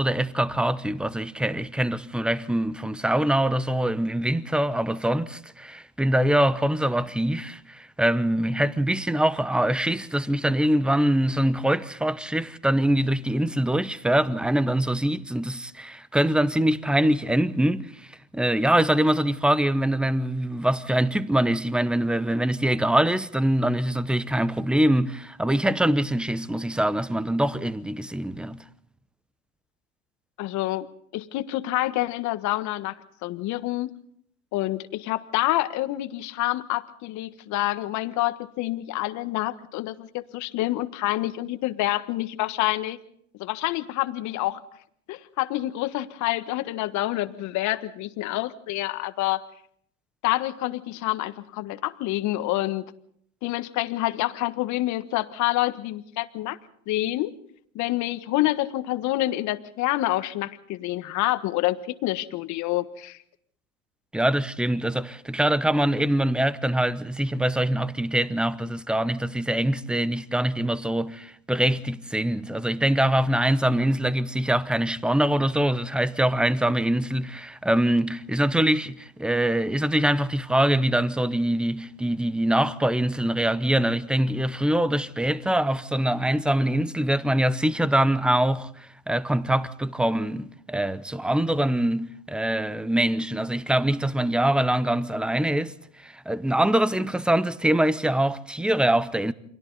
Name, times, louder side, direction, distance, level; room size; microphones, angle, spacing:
voice 1, 0.0-28.6 64.1-99.3, right 1 dB, ahead, 0.8 m, -24 dB
voice 2, 30.4-30.9 31.1-32.9 33.2-33.9 34.5-43.0 43.4-44.6 45.1-49.4 50.2-52.9 53.4-56.6 56.9-57.3 57.7-63.2, left 16 dB, 45° left, 1.5 m, -27 dB
29.0 x 23.5 x 4.0 m
hypercardioid pair, 105°, 39 cm